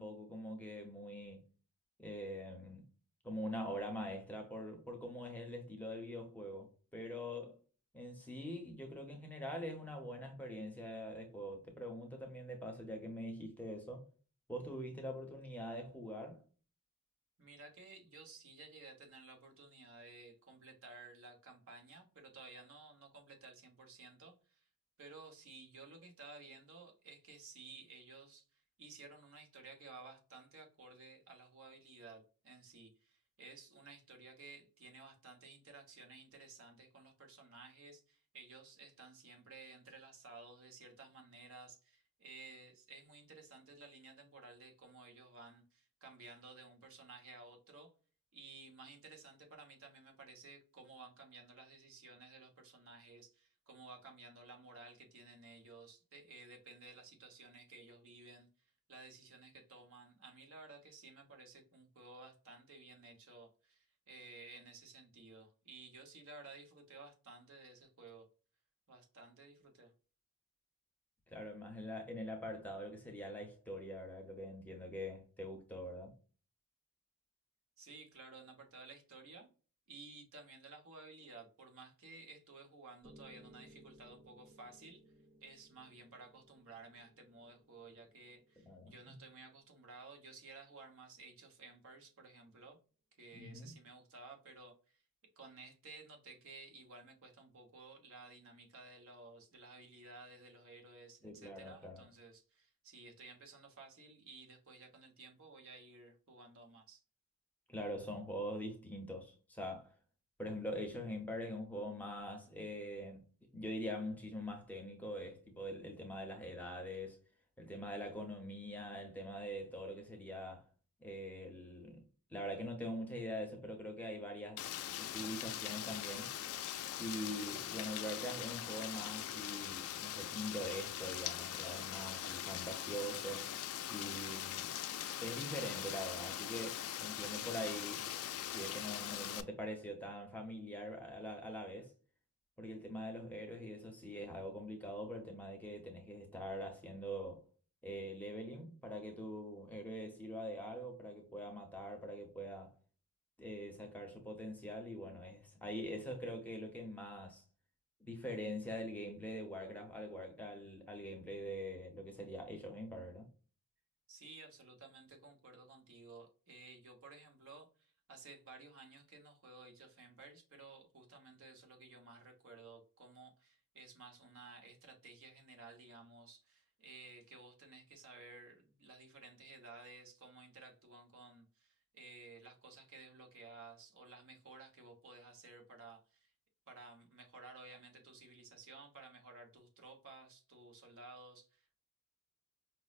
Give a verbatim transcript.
tampoco como que muy eh, como una obra maestra por, por cómo es el estilo del videojuego. Pero en sí, yo creo que en general es una buena experiencia de juego. Te pregunto también de paso, ya que me dijiste eso, ¿vos tuviste la oportunidad de jugar? Mira que yo sí ya llegué a tener la oportunidad de completar la campaña, pero todavía no, no completé al cien por ciento. Pero sí, yo lo que estaba viendo es que sí, ellos hicieron una historia que va bastante acorde a la jugabilidad en sí. Es una historia que tiene bastantes interacciones interesantes con los personajes. Ellos están siempre entrelazados de ciertas maneras. Es, es muy interesante la línea temporal de cómo ellos van cambiando de un personaje a otro. Y más interesante para mí también me parece cómo van cambiando las decisiones de los personajes, cómo va cambiando la moral que tienen ellos, de- eh, depende de las situaciones que ellos viven, las decisiones que toman. A mí la verdad que sí me parece un juego bastante bien hecho eh, en ese sentido. Y yo sí la verdad disfruté bastante de ese juego, bastante disfruté. Claro, más en la- en el apartado de lo que sería la historia, ¿verdad? Lo que entiendo que te gustó, ¿verdad? Sí, claro, en apartado de la historia y también de la jugabilidad. Por más que estuve jugando todavía en una dificultad un poco fácil, es más bien para acostumbrarme a este modo de juego, ya que yo no Claro. estoy muy acostumbrado. Yo sí era jugar más Age of Empires, por ejemplo, que ese sí Ujú. me gustaba, pero con este noté que igual me cuesta un poco la dinámica de los, de las habilidades de los héroes, Sí, claro, etcétera. claro. Entonces, sí, estoy empezando fácil y después ya con el tiempo voy a ir jugando más. Claro, son juegos distintos. O sea, por ejemplo, Age of Empires es un juego más, eh, yo diría muchísimo más técnico, es tipo el, el tema de las edades, el tema de la economía, el tema de todo lo que sería eh, el... La verdad que no tengo mucha idea de eso, pero creo que hay varias civilizaciones también. Y bueno, Warcraft es un juego más así, no sé, pintoresco, digamos, ¿verdad? Es más así fantasioso y es diferente, la verdad. Así que entiendo por ahí si es que no, no, no te pareció tan familiar a la, a la vez, porque el tema de los héroes y eso sí es algo complicado por el tema de que tenés que estar haciendo eh, leveling para que tu héroe sirva de algo, para que pueda matar, para que pueda eh, sacar su potencial y bueno, es ahí eso creo que es lo que más diferencia del gameplay de Warcraft al, War- al, al gameplay de lo que sería Age of Empires, ¿verdad? Sí, absolutamente concuerdo contigo. Eh, yo, por ejemplo, hace varios años que no juego Age of Empires, pero justamente eso es lo que yo más recuerdo, cómo es más una estrategia general, digamos, eh, que vos tenés que saber las diferentes edades, cómo interactúan con eh, las cosas que desbloqueas o las mejoras que vos podés hacer para para mejorar obviamente tu civilización, para mejorar tus tropas, tus soldados.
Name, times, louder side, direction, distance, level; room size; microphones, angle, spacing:
voice 1, 0.0-1.4 2.0-2.8 3.2-7.6 7.9-14.1 14.5-16.4 71.3-76.1 88.7-89.2 93.3-93.7 101.2-102.0 107.7-109.9 110.4-113.2 113.5-117.2 117.6-120.6 121.0-122.0 122.3-126.3 127.0-133.5 133.9-138.1 138.5-141.9 142.6-147.5 147.8-152.7 153.4-157.4 158.0-163.3, equal, 5° left, 0.7 m, -44 dB
voice 2, 17.4-24.6 25.0-47.9 48.3-68.3 68.9-69.9 77.8-79.5 79.9-85.0 85.4-92.8 93.2-95.0 95.4-107.0 164.1-186.3 186.7-191.8, right 3 dB, 65° right, 1.0 m, -55 dB
Piano, 83.0-91.1, right 1 dB, 25° right, 0.8 m, -64 dB
Rain, 124.6-139.4, left 11 dB, 70° left, 0.3 m, -42 dB
5.4 x 2.0 x 2.4 m
head